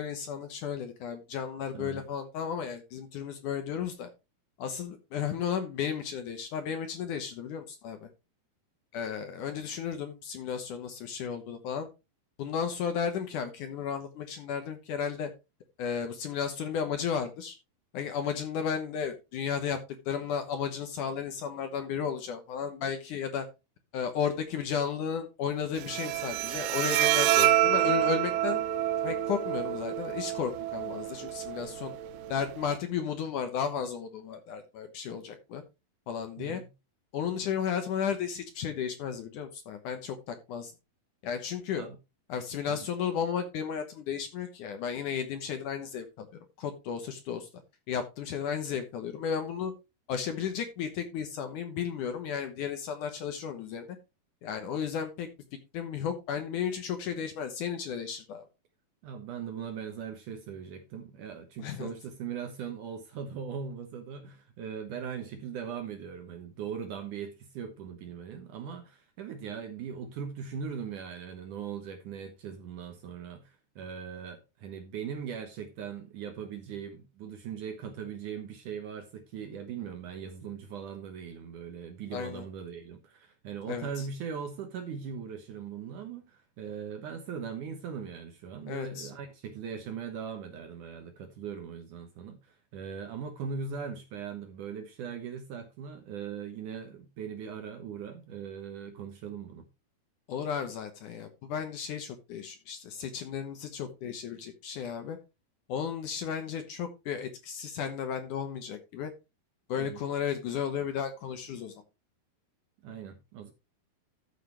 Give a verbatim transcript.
insanlık şöyle dedik abi. Canlılar böyle falan tamam ama yani bizim türümüz böyle diyoruz da. Asıl önemli olan benim için de değişir. Ha benim için de değişirdi biliyor musun abi? Ee, önce düşünürdüm simülasyon nasıl bir şey olduğunu falan. Bundan sonra derdim ki abi kendimi rahatlatmak için derdim ki herhalde e, bu simülasyonun bir amacı vardır. Belki amacında ben de dünyada yaptıklarımla amacını sağlayan insanlardan biri olacağım falan. Belki ya da e, oradaki bir canlının oynadığı bir şey sadece. Oraya gelen ben öl ölmekten pek korkmuyorum zaten. Hiç korkum kalmazdı çünkü simülasyon derdim artık bir umudum var. Daha fazla umudum var derdim böyle bir şey olacak mı falan diye. Onun dışında benim hayatıma neredeyse hiçbir şey değişmezdi biliyor musun? Yani ben çok takmazdım. Yani çünkü yani simülasyonda olup olmamak benim hayatım değişmiyor ki yani. Ben yine yediğim şeyden aynı zevk alıyorum. Kod da olsa şu da olsa. Yaptığım şeyden aynı zevk alıyorum. Ve ben bunu aşabilecek bir tek bir insan mıyım bilmiyorum. Yani diğer insanlar çalışır onun üzerine. Yani o yüzden pek bir fikrim yok. Ben, benim için çok şey değişmez. Senin için de değişirdi abi. Abi ben de buna benzer bir şey söyleyecektim. Ya çünkü sonuçta simülasyon olsa da olmasa da e, ben aynı şekilde devam ediyorum. Hani doğrudan bir etkisi yok bunu bilmenin ama evet ya bir oturup düşünürdüm yani hani ne olacak ne edeceğiz bundan sonra. Ee, hani benim gerçekten yapabileceğim bu düşünceye katabileceğim bir şey varsa ki ya bilmiyorum ben yazılımcı falan da değilim böyle bilim Aynen. adamı da değilim. Yani o evet. tarz bir şey olsa tabii ki uğraşırım bununla ama e, ben sıradan bir insanım yani şu an. Evet. Aynı şekilde yaşamaya devam ederdim herhalde katılıyorum o yüzden sana. Ee, ama konu güzelmiş beğendim. Böyle bir şeyler gelirse aklına e, yine beni bir ara uğra e, konuşalım bunu. Olur abi zaten ya. Bu bence şey çok değişiyor işte. Seçimlerimizi çok değişebilecek bir şey abi. Onun dışı bence çok bir etkisi sende bende olmayacak gibi. Böyle konular evet güzel oluyor. Bir daha konuşuruz o zaman. Aynen. O zaman.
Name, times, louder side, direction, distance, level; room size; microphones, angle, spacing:
voice 1, 0.0-4.1 4.6-8.1 8.9-11.9 12.4-15.3 15.8-17.5 17.9-19.8 20.1-23.5 23.9-28.6 29.0-31.9 32.3-35.6 36.1-36.6 37.1-40.7 41.2-41.9 42.3-47.5 47.9-49.7 50.1-54.0 54.4-55.3 55.7-58.4 61.6-61.9 82.1-82.4 83.7-84.1 88.7-89.1 100.3-105.2 105.7-109.1 109.7-111.8, left 7 dB, 65° left, 2.2 m, -34 dB
voice 2, 1.7-2.1 36.4-36.7 41.8-42.0 42.7-42.9 59.0-99.7 109.8-110.0 112.8-113.5, right 7 dB, 70° right, 2.2 m, -40 dB
Bowed string instrument, 25.7-32.8, right 13 dB, 90° right, 1.9 m, -28 dB
13.0 x 7.5 x 3.0 m
omnidirectional pair, 4.6 m